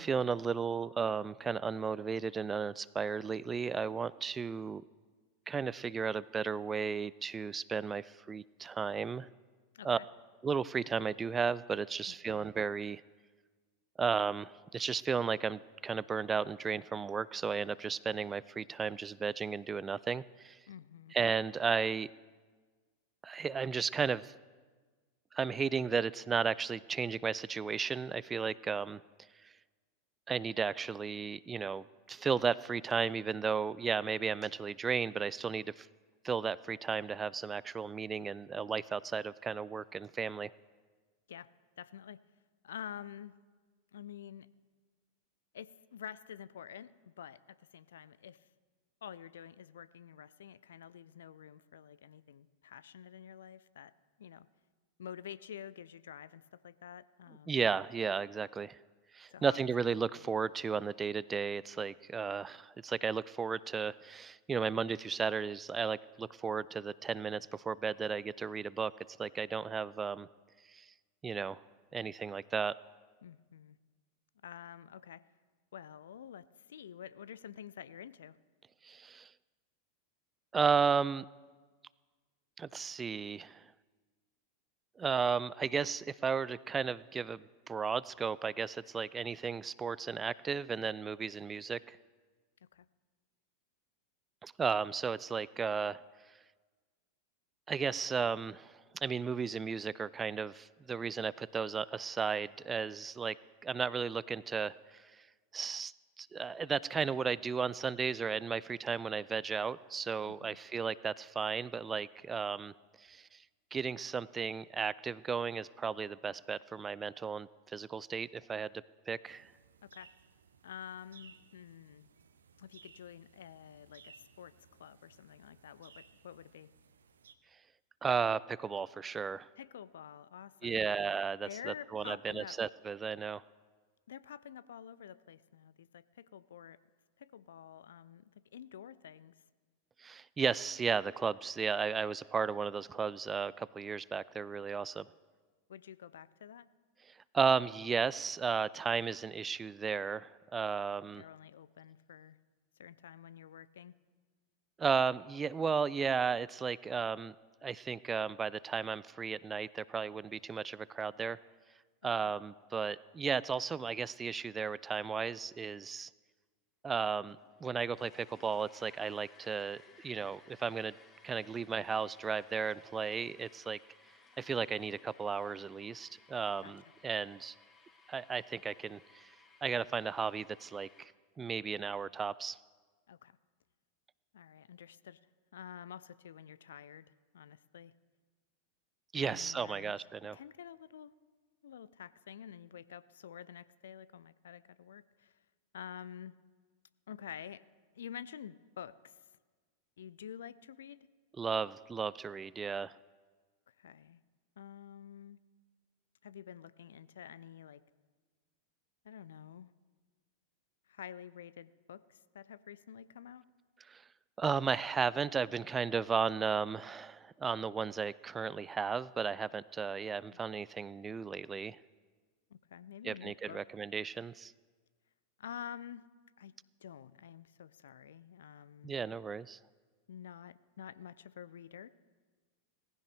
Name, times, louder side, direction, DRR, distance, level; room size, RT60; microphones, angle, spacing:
voice 1, 0.0-4.8 5.5-9.3 9.8-10.0 10.4-13.0 14.0-20.6 21.1-22.1 23.2-24.3 25.3-29.0 30.3-35.9 36.2-40.5 57.5-58.8 59.1-68.9 69.2-70.3 70.7-70.9 71.2-71.6 71.9-72.7 78.8-79.3 80.5-81.3 82.6-83.6 85.0-92.0 94.4-96.0 97.7-103.4 103.6-105.0 105.5-105.9 106.2-113.4 113.7-118.7 119.1-119.5 128.0-129.5 130.6-133.4 140.0-145.1 147.3-151.2 154.8-157.3 157.6-161.4 162.0-166.1 166.8-170.9 171.2-173.8 174.4-177.5 178.1-179.3 179.6-181.1 181.4-182.6 189.1-190.4 201.4-202.9 213.9-214.0 214.4-221.8 223.0-224.5 228.8-229.6, right 6 dB, 20° right, 20 dB, 0.3 m, -34 dB
voice 2, 9.7-10.1 12.1-12.4 20.7-21.2 41.3-41.5 41.8-42.2 42.6-43.3 43.9-44.5 45.5-48.5 49.0-53.9 54.2-54.5 55.0-57.7 59.3-59.6 60.2-60.3 73.2-73.8 74.4-75.2 75.7-78.4 92.7-92.9 110.2-110.6 119.8-120.1 120.6-122.1 122.6-124.5 124.8-126.7 129.6-130.9 131.4-132.6 134.1-136.8 137.2-139.3 145.7-146.7 151.2-152.4 152.8-153.9 162.0-162.3 176.6-176.7 183.1-183.4 184.3-185.2 185.5-187.1 187.3-187.9 189.1-189.9 190.3-191.1 191.6-195.3 195.7-196.4 197.1-197.6 197.9-199.2 200.0-201.0 203.7-204.2 204.6-205.4 206.2-207.8 209.0-209.7 210.9-213.4 220.3-220.4 222.5-223.6 225.4-226.1 226.4-226.5 226.8-228.9 230.1-231.9, left 9 dB, 65° left, 18 dB, 0.4 m, -49 dB
sound 1, 119.2-127.3, right 6 dB, 70° right, 0.8 m, -61 dB
sound 2, 167.2-181.0, left 4 dB, 20° left, 1.8 m, -62 dB
18.5 x 15.0 x 3.4 m, 1.4 s
figure-of-eight pair, 90°, 0 cm